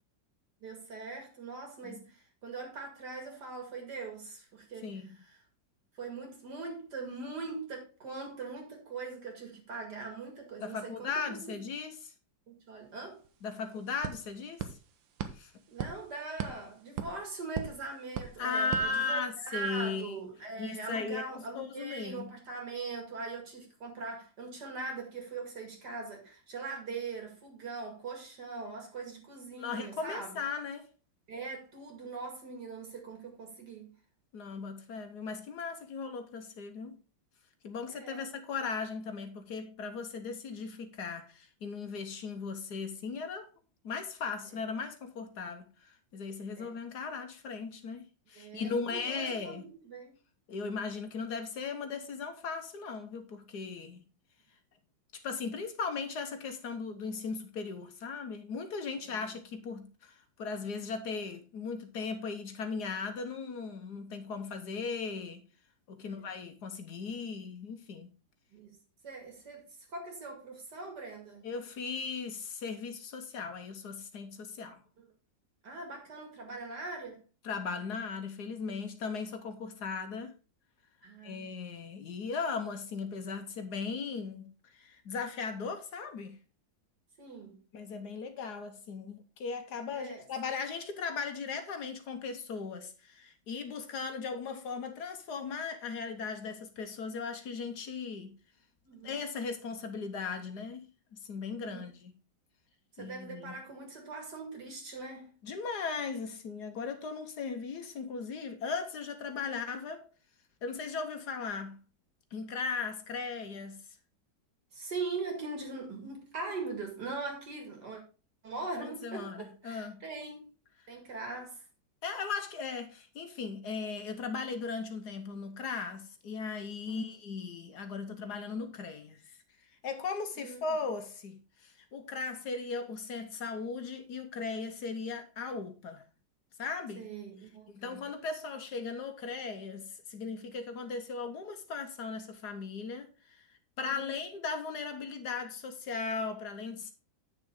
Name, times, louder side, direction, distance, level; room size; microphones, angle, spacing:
voice 1, 0.6-4.9 6.0-11.4 12.5-13.2 15.7-30.4 31.3-33.9 37.9-38.2 46.6-46.7 48.4-50.1 59.0-59.2 66.0-66.2 68.5-68.8 69.0-71.5 75.6-77.2 81.0-81.5 87.2-87.6 89.9-90.2 98.9-99.2 101.6-101.9 103.0-105.3 114.7-118.0 118.4-120.5 120.9-121.6 126.9-127.1 130.4-130.8 137.0-138.0 143.8-144.1, right 3 dB, 60° right, 2.8 m, -41 dB
voice 2, 4.8-5.2 10.6-12.1 13.4-14.8 15.3-15.5 18.4-20.2 20.6-22.3 29.6-30.9 34.3-37.0 37.6-43.5 43.8-49.6 50.5-54.0 55.1-65.4 65.9-68.1 71.4-74.8 77.4-80.3 81.2-86.4 87.7-98.3 99.0-102.1 103.0-103.6 105.4-110.1 110.6-111.8 112.3-113.8 118.8-120.0 122.0-136.0 136.6-137.1 137.7-146.9, left 4 dB, 60° left, 1.4 m, -37 dB
sound 1, 12.9-13.0 13.2-19.7, right 8 dB, 90° right, 1.7 m, -41 dB
8.7 x 6.6 x 3.8 m
omnidirectional pair, 2.0 m